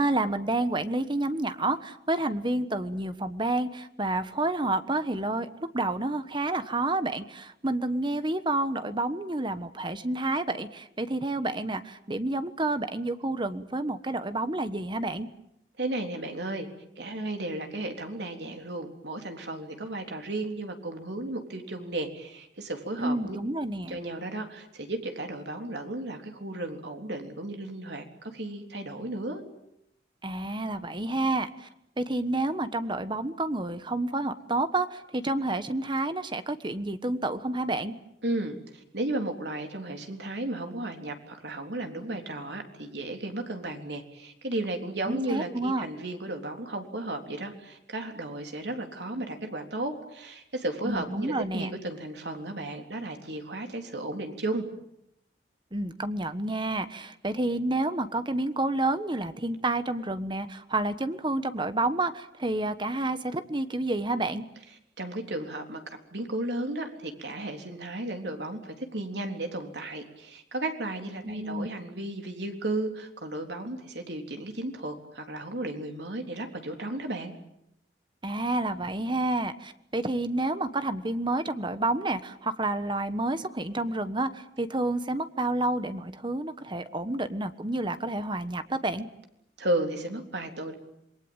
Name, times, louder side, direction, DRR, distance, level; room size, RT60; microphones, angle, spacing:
voice 1, 0.0-5.5 5.7-15.3 23.0-24.0 30.2-31.7 32.0-38.0 45.1-45.9 50.8-51.7 55.7-64.5 71.2-71.7 78.2-89.1, right 2 dB, 25° right, 11 dB, 1.3 m, -29 dB
voice 2, 15.8-16.7 17.0-23.4 23.9-29.4 38.2-54.7 65.0-77.3 89.6-90.7, right 1 dB, 75° right, 4 dB, 3.7 m, -34 dB
27.5 x 21.5 x 9.0 m, 0.80 s
head